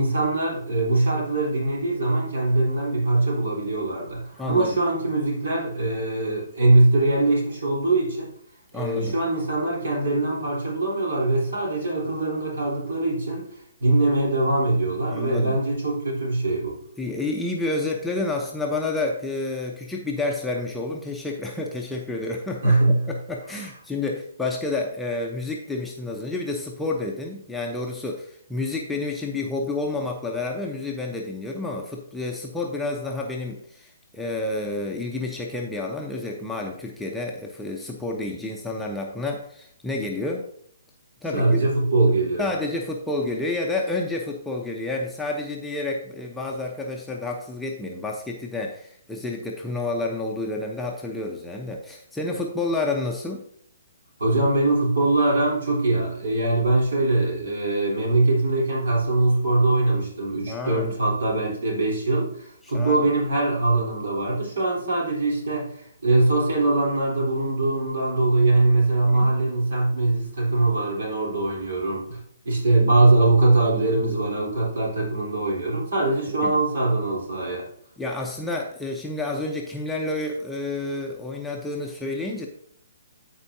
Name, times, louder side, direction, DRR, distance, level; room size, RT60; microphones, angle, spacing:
voice 1, 0.0-8.3 8.7-13.5 13.8-16.8 22.6-23.0 41.3-42.5 54.2-65.7 66.0-72.2 72.5-77.7, right 2 dB, 60° right, -3 dB, 3.6 m, -22 dB
voice 2, 4.4-4.8 8.7-9.2 15.1-15.6 17.0-40.4 41.2-41.6 42.4-53.4 60.5-60.9 62.6-63.1 69.1-69.3 76.4-76.6 78.0-82.5, left 2 dB, 5° left, -1 dB, 0.9 m, -29 dB
13.5 x 4.5 x 2.8 m, 0.64 s
figure-of-eight pair, 130°, 0 cm